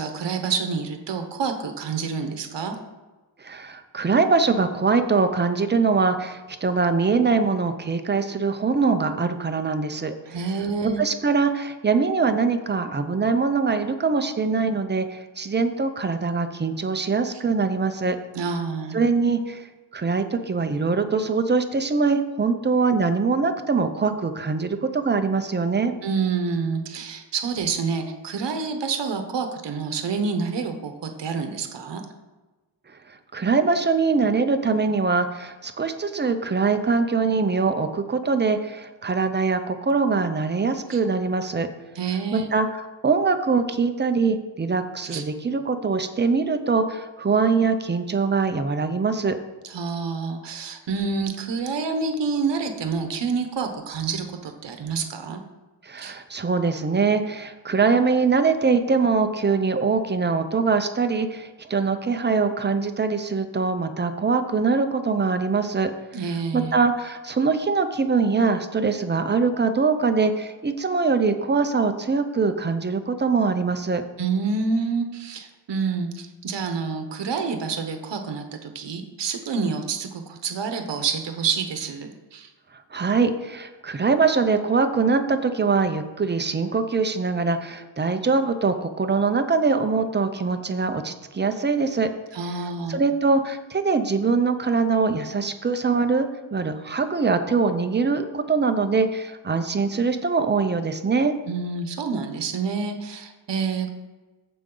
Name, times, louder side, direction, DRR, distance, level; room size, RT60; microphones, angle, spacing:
voice 1, 0.0-2.7 10.3-11.0 18.3-19.0 26.0-32.0 40.9-41.0 41.9-42.5 45.1-45.2 49.6-55.4 56.0-56.1 66.1-66.7 74.2-82.5 92.3-93.0 101.5-103.9, right 5 dB, 65° right, 6 dB, 1.0 m, -28 dB
voice 2, 3.4-10.2 11.0-18.2 18.9-19.6 19.9-25.9 33.3-41.7 42.3-49.4 55.9-65.9 66.5-74.0 82.9-92.1 92.9-101.4, right 4 dB, 25° right, 8 dB, 0.6 m, -23 dB
14.5 x 5.1 x 3.8 m, 1.2 s
wide cardioid pair, 160°, 47 cm